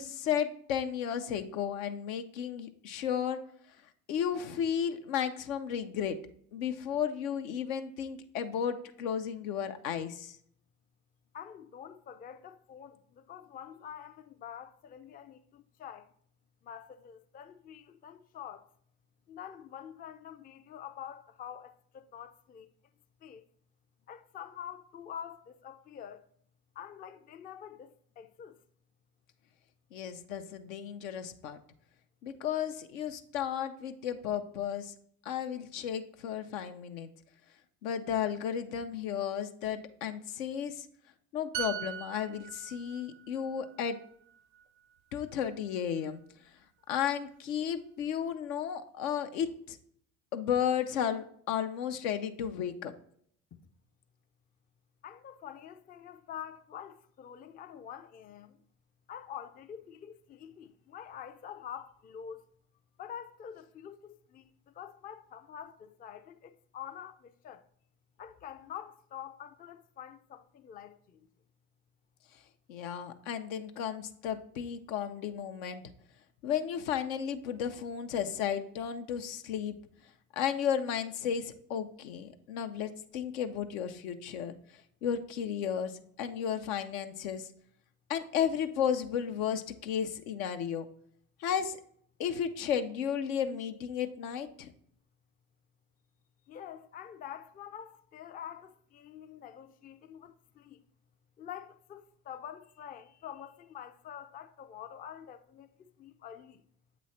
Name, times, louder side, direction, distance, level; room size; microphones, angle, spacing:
voice 1, 0.0-3.4 4.1-6.2 6.5-10.4 29.9-31.6 32.2-34.9 35.2-37.1 37.8-40.9 41.3-44.0 45.1-46.2 46.9-49.8 50.3-52.9 72.7-75.8 76.4-79.7 80.4-84.5 85.0-87.5 88.1-90.9 91.4-91.8 92.2-94.7, left 8 dB, 80° left, 0.6 m, -33 dB
voice 2, 11.3-16.1 16.6-18.7 19.3-22.7 23.2-23.4 24.1-26.3 26.8-28.6 55.0-58.6 59.1-62.4 63.0-67.6 68.2-71.3 96.5-100.8 101.4-106.6, left 9 dB, 25° left, 0.3 m, -46 dB
sound 1, 41.5-45.1 45.5-45.7, right 9 dB, 70° right, 0.6 m, -42 dB
7.5 x 3.1 x 4.1 m
hypercardioid pair, 65°, 41 cm